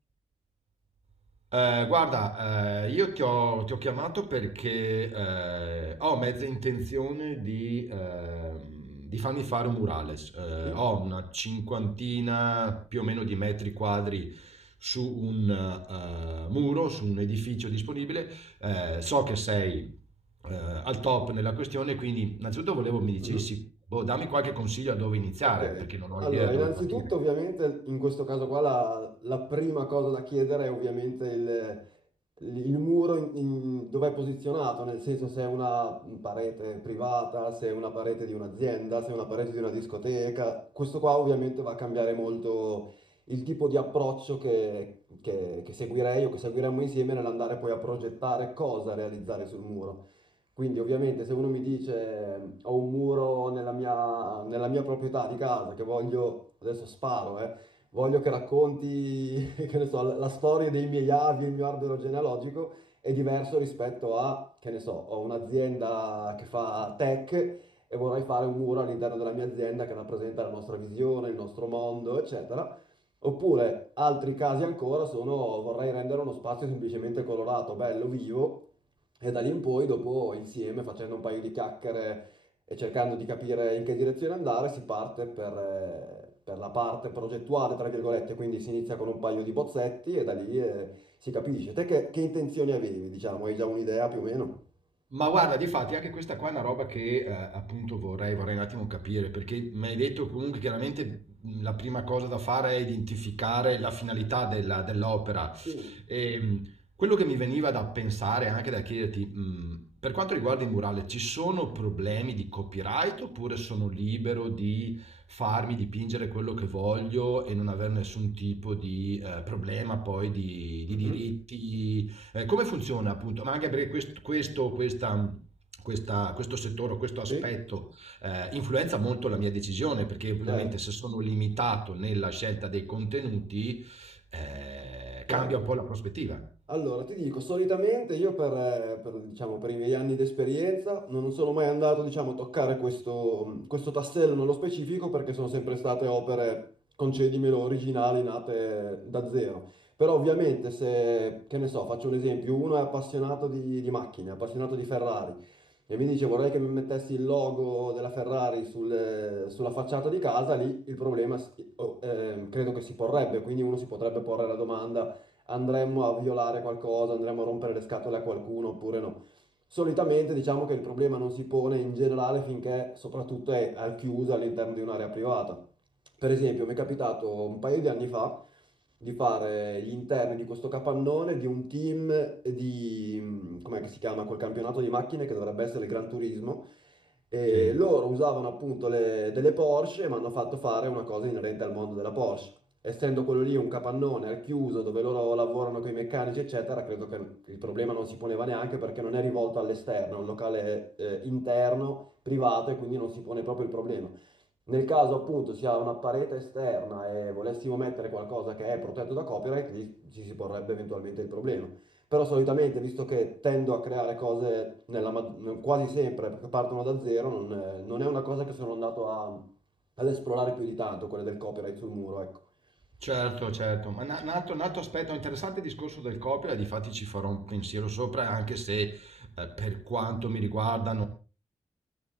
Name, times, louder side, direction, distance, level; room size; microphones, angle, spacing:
voice 1, 1.5-19.9 20.4-23.6 23.9-27.0 95.1-106.7 107.0-125.4 125.8-136.4 187.5-187.7 223.0-231.0, right 4 dB, 60° right, 3.4 m, -30 dB
voice 2, 26.2-31.8 32.4-42.9 43.3-44.9 45.2-50.0 50.6-67.6 67.9-72.8 73.2-78.6 79.2-82.2 82.7-90.9 91.2-94.5 105.7-105.9 120.9-121.2 127.3-127.5 130.5-130.7 135.3-135.5 136.7-146.7 147.0-149.7 150.0-155.6 155.9-165.2 165.5-169.2 169.7-175.6 176.2-178.4 179.0-186.6 187.3-192.5 192.8-204.1 204.7-211.7 212.1-219.4 220.0-222.3, right 2 dB, 40° right, 5.3 m, -30 dB
23.5 x 14.0 x 2.9 m
cardioid pair, 60°, 12 cm